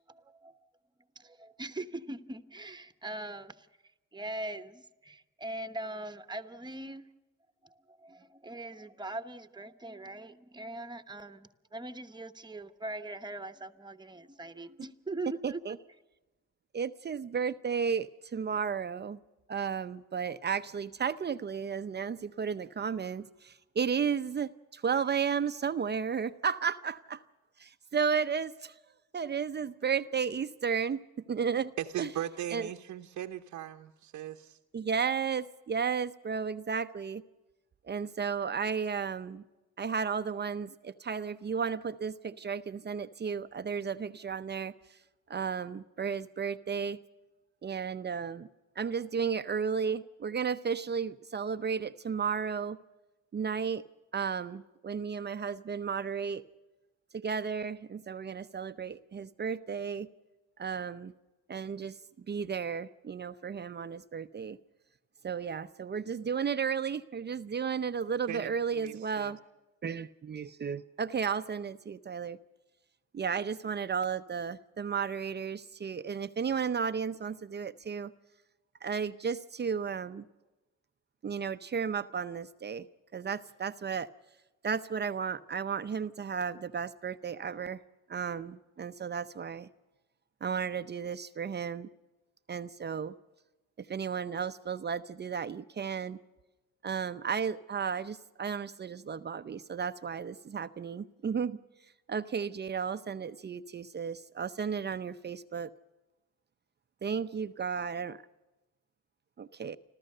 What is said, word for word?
um, yes, and um, I believe it is Bobby's birthday, right, Ariana? Um, let me just yield to you before I get ahead of myself while getting excited. It's his birthday tomorrow. Um, but actually, technically, as Nancy put in the comments, it is twelve a.m. somewhere. So it is it is his birthday Eastern. It's his birthday in Eastern Standard Time, sis. Yes, yes, bro, exactly. And so I um I had all the ones. If Tyler, if you want to put this picture, I can send it to you. There's a picture on there um for his birthday. And um I'm just doing it early. We're gonna officially celebrate it tomorrow night um when me and my husband moderate together. And so we're gonna celebrate his birthday um and just be there, you know, for him on his birthday. So yeah, so we're just doing it early. We're just doing it a little bit early as well. Send it to me, sis. Okay, I'll send it to you, Tyler. Yeah, I just wanted all of the the moderators to, and if anyone in the audience wants to do it too, like just to um you know, cheer him up on this day, because that's that's what that's what I want. I want him to have the best birthday ever, um and so that's why I wanted to do this for him. And so if anyone else feels led to do that, you can. um I uh, I just I honestly just love Bobby, so that's why this is happening. Okay, Jada, I'll send it to you too, sis. I'll send it on your Facebook. Thank you, God. I don't, okay.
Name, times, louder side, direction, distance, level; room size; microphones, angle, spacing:
voice 1, 0.1-0.6 1.1-3.7 4.1-7.0 7.6-15.8, right 2 dB, 15° right, 1.1 m, -41 dB
voice 2, 15.4-15.7 16.7-19.2 19.5-27.2 27.6-28.7 29.1-31.0 31.3-31.7 32.0-32.1 32.5-32.7 34.7-37.2 37.9-39.4 39.8-44.7 45.3-47.0 47.6-48.5 48.8-52.8 53.3-53.8 54.1-56.4 57.1-60.1 60.6-61.1 61.5-61.9 62.3-64.6 65.2-69.4 69.8-72.4 73.1-78.1 78.8-80.2 81.2-82.9 83.1-84.1 84.6-87.8 88.1-89.7 90.4-91.9 92.5-93.1 93.8-96.2 96.8-101.6 102.1-105.7 107.0-108.2 109.4-109.8, right 6 dB, 35° right, 0.7 m, -33 dB
voice 3, 31.8-34.6 68.3-69.4, right 11 dB, 80° right, 1.0 m, -39 dB
30.0 x 13.0 x 6.6 m
cardioid pair, 90°, 30 cm